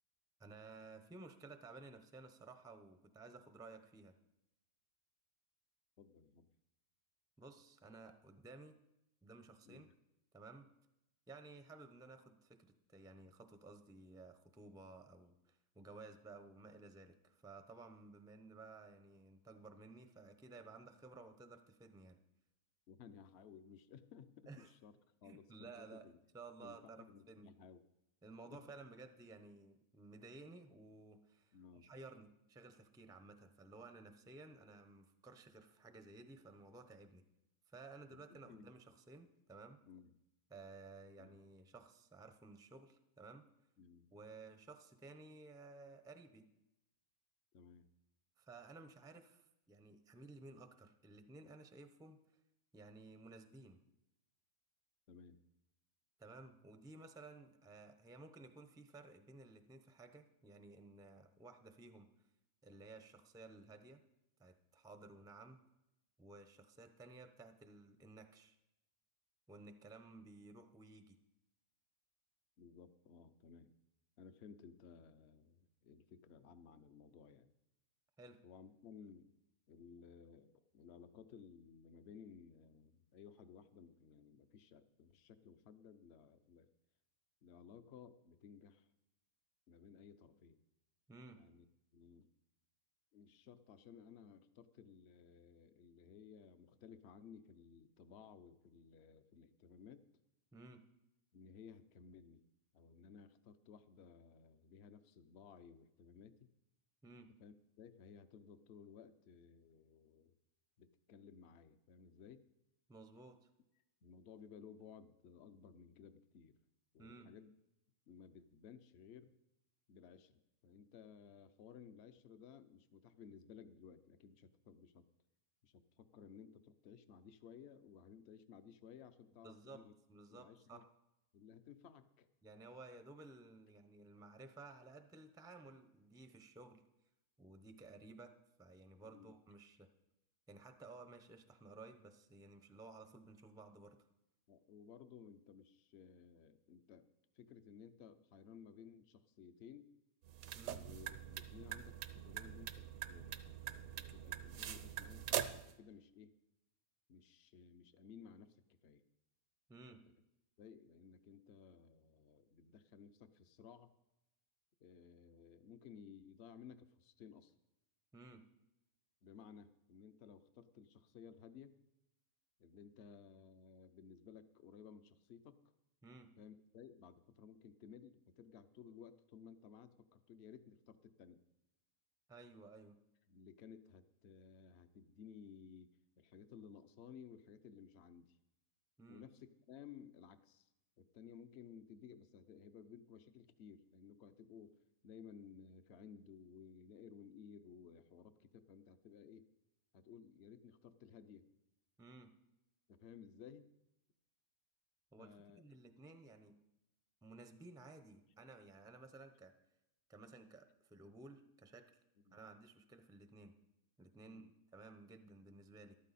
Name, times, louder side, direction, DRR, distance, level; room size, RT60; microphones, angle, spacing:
voice 1, 0.4-4.1 7.4-8.7 9.2-9.9 10.3-10.7 11.3-22.2 24.5-24.7 25.2-26.1 26.3-27.5 28.2-37.2 37.7-39.8 40.5-43.4 44.1-46.5 48.4-52.2 52.7-53.8 56.2-62.1 62.6-64.0 64.4-65.6 66.2-68.6 69.5-71.2 78.2-78.4 91.1-91.4 100.5-100.8 107.0-107.3 112.9-113.5 117.0-117.3 129.4-129.8 130.1-130.9 132.4-136.8 137.4-138.3 138.6-139.9 140.5-144.1 150.5-150.8 159.7-160.0 168.1-168.4 176.0-176.3 182.3-183.0 189.0-189.2 202.0-202.3 205.1-206.5 207.2-209.5 210.1-211.9 212.3-213.5 214.0-215.9, right 3 dB, 5° right, 8 dB, 0.4 m, -56 dB
voice 2, 6.0-6.5 9.7-9.9 22.9-26.2 26.6-27.8 28.5-28.6 31.5-31.9 38.1-38.7 39.9-40.1 41.2-41.4 43.8-44.1 47.5-47.9 55.1-55.4 72.6-73.7 74.2-77.5 78.4-79.3 79.7-86.7 87.4-88.9 89.7-90.6 91.4-91.6 91.9-92.3 93.1-100.1 101.3-102.4 102.7-106.5 107.4-110.3 110.8-112.4 114.0-116.6 116.9-117.5 118.1-119.4 119.9-125.0 125.6-129.9 130.3-130.8 131.3-132.3 139.0-139.3 144.5-147.1 147.3-149.9 150.7-156.4 157.1-159.0 160.6-163.9 164.8-167.5 169.2-171.8 172.6-175.6 176.4-181.4 183.3-185.9 186.2-188.4 189.1-190.7 191.0-194.8 195.0-199.5 199.9-201.5 202.9-203.7 205.2-205.6 212.3-212.4 214.3-214.5, left 7 dB, 55° left, 11 dB, 0.8 m, -58 dB
sound 1, 150.3-155.7, right 11 dB, 75° right, 1.1 m, -44 dB
14.0 x 12.0 x 4.1 m, 0.89 s
omnidirectional pair, 1.5 m